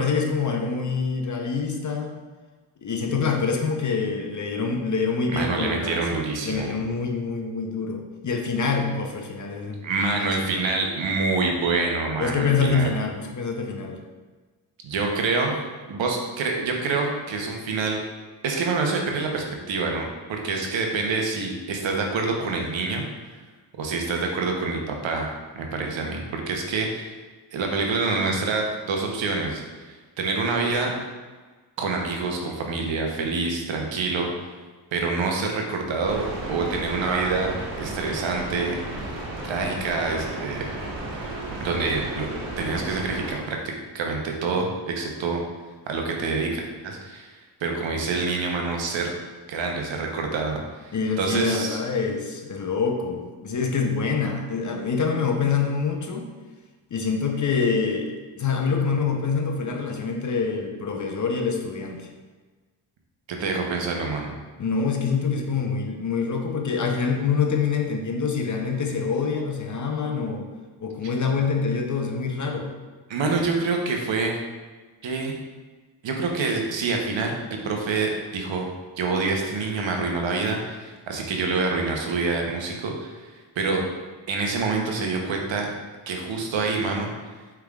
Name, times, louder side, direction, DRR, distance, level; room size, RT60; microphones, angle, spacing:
voice 1, 0.0-2.1 2.8-9.8 10.1-10.6 12.2-14.0 50.9-56.3 56.9-62.1 64.6-70.5 70.8-72.7, left 5 dB, 40° left, 3 dB, 0.7 m, -26 dB
voice 2, 5.3-6.7 9.8-12.9 14.8-15.5 15.9-18.0 18.4-23.0 23.8-27.2 27.5-30.9 31.8-34.3 34.9-39.1 39.4-40.7 41.6-42.3 42.6-45.4 45.9-47.3 47.6-49.1 49.5-51.8 63.3-64.4 73.1-74.4 75.0-75.3 76.0-78.7 79.0-83.3 83.6-83.9 84.3-85.7 86.1-87.1, right 3 dB, 65° right, 1 dB, 0.9 m, -26 dB
Generated Rain & Thunder, 36.0-43.4, right 2 dB, 85° right, 1.3 m, -34 dB
4.9 x 3.5 x 2.4 m, 1.4 s
supercardioid pair, 55°, 48 cm